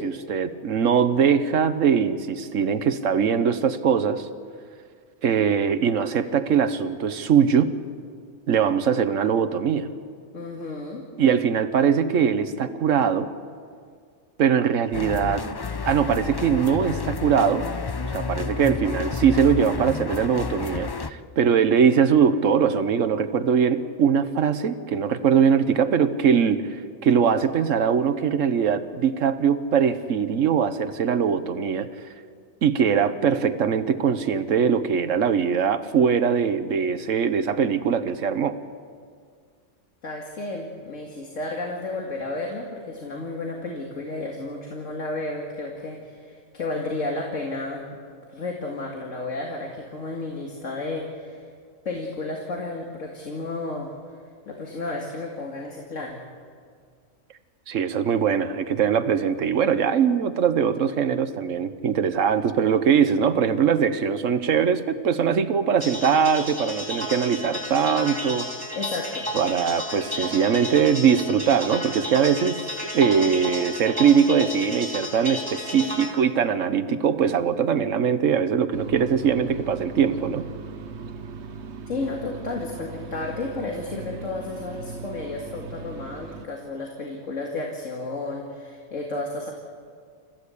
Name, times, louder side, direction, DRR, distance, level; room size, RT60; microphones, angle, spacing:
voice 1, 0.0-4.3 5.2-7.7 8.5-9.9 11.2-13.3 14.4-15.4 15.9-17.6 18.0-31.9 32.6-38.6 57.7-68.5 69.3-80.4, right 7 dB, 85° right, 11 dB, 1.4 m, -21 dB
voice 2, 10.3-11.1 40.0-48.0 48.3-51.5 51.9-53.9 54.5-56.2 68.7-69.3 81.9-89.5, left 2 dB, 80° left, 0 dB, 2.5 m, -32 dB
sound 1, 14.9-21.1, left 5 dB, 40° left, 0.3 m, -30 dB
sound 2, 65.8-76.1, left 1 dB, 10° right, 4.2 m, -32 dB
sound 3, 78.7-86.5, right 4 dB, 60° right, 1.2 m, -38 dB
30.0 x 15.0 x 8.3 m, 2.1 s
omnidirectional pair, 1.3 m